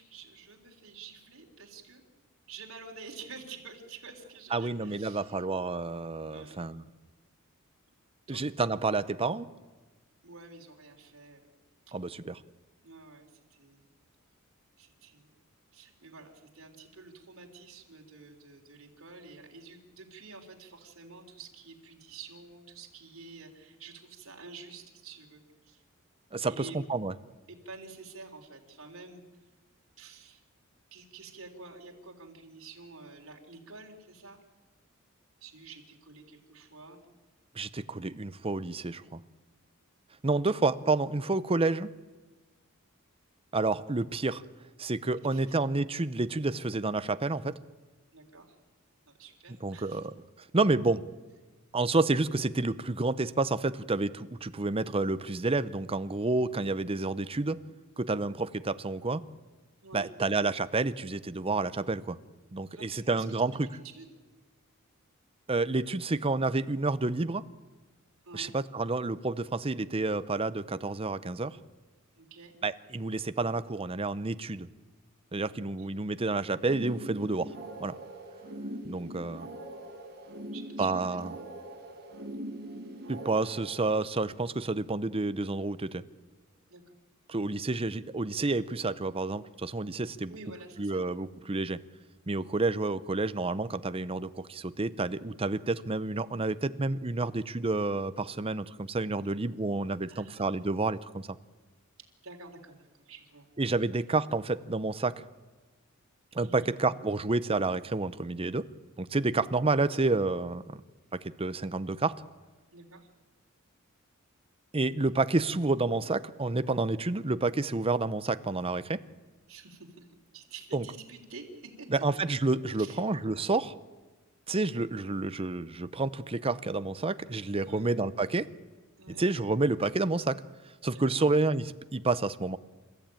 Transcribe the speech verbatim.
Je, je me fais gifler parce que j'ai mal au nez. Tu vois, tu vois, tu vois ce que je veux Ah oui, dire? non, mais là, va falloir, heu, Heu, enfin, j'ai donc tu en as parlé à tes parents? ouais, mais ils ont rien fait, heu, Ah bah, super. ouais, ouais, c'était c'était mais voilà, c'était un petit peu le traumatisme de de de l'école et heu et du depuis, en fait, forcément, tout ce qui est punition, tout ce qui est, heu je trouve ça injuste, si tu veux Ça peut se et comprendre, ouais. et pas nécessaire, en fait. Enfin, même qu'est qu'est-ce qu'il y a quoi? Il y a quoi comme punition? Heu, la l'école, c'est ça? Si, j'ai été collée quelques fois. J'étais collé une fois au lycée, je crois. Non, deux fois, pardon, une fois au collège. Alors, le pire, c'est qu'on était en études, l'étude, elle se faisait dans la chapelle, en fait. D'accord. Ah bah, super. Donc, heu, non, mais bon, en soi, c'est juste que c'était le plus grand espace, en fait, où tu avais tout où tu pouvais mettre, heu, le plus d'élèves. Donc en gros, quand il y avait des heures d'études, que tu avais un prof qui était absent ou quoi, bah, Ouais. tu allais à la chapelle et tu faisais tes devoirs à la chapelle, quoi. Donc Ah et ouais, c'était un parce que tu grand avais de truc. l'étude? Heu, l'étude, c'est quand on avait une heure de libre. Je sais Ouais. pas, pardon, le prof de français, il était, heu, pas là de quatorze heures à quinze heures. OK. Bah, il nous laissait pas dans la cour, on allait en études. C'est-à-dire qu'il nous il nous mettait dans la chapelle, il dit: «Vous faites vos devoirs». Voilà. Donc, heu, J'étais super. pas je sais pas, c'est ça ça je pense que ça dépendait des des endroits où tu étais. D'accord. Au lycée, j'ai j'ai au lycée, il y avait plus ça, tu vois, par exemple. De toute façon, au lycée, c'était Oui, beaucoup voilà, c'est plus, ça. heu, beaucoup plus léger. Mais au collège, ouais, au collège, normalement, quand tu avais une heure de cours qui sautait, tu allais ou tu avais peut-être même une heure on avait peut-être même une heure d'études, heu, par semaine, un truc comme ça, une heure de libre où on avait le temps pour faire les devoirs, les trucs comme ça. D'accord, d'accord, d'accord, je vois. Et j'avais des cartes, en fait, dans mon sac. Un paquet de cartes pour jouer, tu sais, à la récré ou entre midi et deux. Donc, tu sais, des cartes normales, hein, tu sais, heu, un paquet de cinquante-deux cartes. D'accord. Et le paquet s'ouvre dans mon sac. On est pendant l'étude, le paquet s'est ouvert dans mon sac pendant la récré. Tu t'es fait Donc, disputer? bah, en fait, je le je le prends, je le sors, tu sais, je le je le je je prends toutes les cartes qu'il y a dans mon sac, je les remets Ouais, dans le paquet et tu ouais. sais, je remets le paquet dans mon sac. Sauf que le surveillant, il s il passe à ce moment.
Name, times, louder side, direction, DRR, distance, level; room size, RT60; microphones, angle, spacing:
voice 1, 0.0-2.0 2.5-5.5 6.3-6.6 8.3-8.4 10.2-11.5 12.8-13.8 14.8-15.3 15.7-25.8 26.4-26.8 27.5-29.2 30.0-30.4 30.9-34.4 35.4-37.0 45.3-45.6 48.1-48.5 49.1-50.0 59.8-60.1 62.7-63.4 63.7-64.2 68.2-68.6 72.2-72.6 75.8-75.9 80.4-81.6 86.7-87.0 90.3-91.0 100.1-100.7 102.2-103.5 103.7-103.9 106.4-106.7 112.7-113.1 119.5-120.1 120.3-121.9 122.8-123.0 127.6-127.9 129.0-129.2 130.9-131.3, right 4 dB, 70° right, 0 dB, 3.7 m, -49 dB
voice 2, 4.5-6.8 8.3-9.5 11.9-12.4 26.3-27.1 37.5-39.2 40.2-41.9 43.5-44.4 44.8-47.5 49.6-50.1 50.5-51.1 51.7-57.6 58.0-59.2 59.9-62.2 62.5-63.6 65.5-67.4 68.3-71.6 72.6-74.7 75.3-77.5 77.8-77.9 78.9-79.5 80.8-81.3 83.1-86.0 87.3-90.3 90.8-91.8 92.3-101.3 103.6-105.1 106.3-108.7 109.0-110.8 111.1-112.1 114.7-119.0 120.7-120.8 121.9-123.7 124.5-128.5 129.2-130.4 130.8-131.6 131.9-132.6, right 3 dB, 25° right, 14 dB, 0.7 m, -29 dB
sound 1, 76.6-83.9, right 1 dB, 55° right, 4.9 m, -42 dB
29.0 x 14.5 x 9.0 m, 1.2 s
head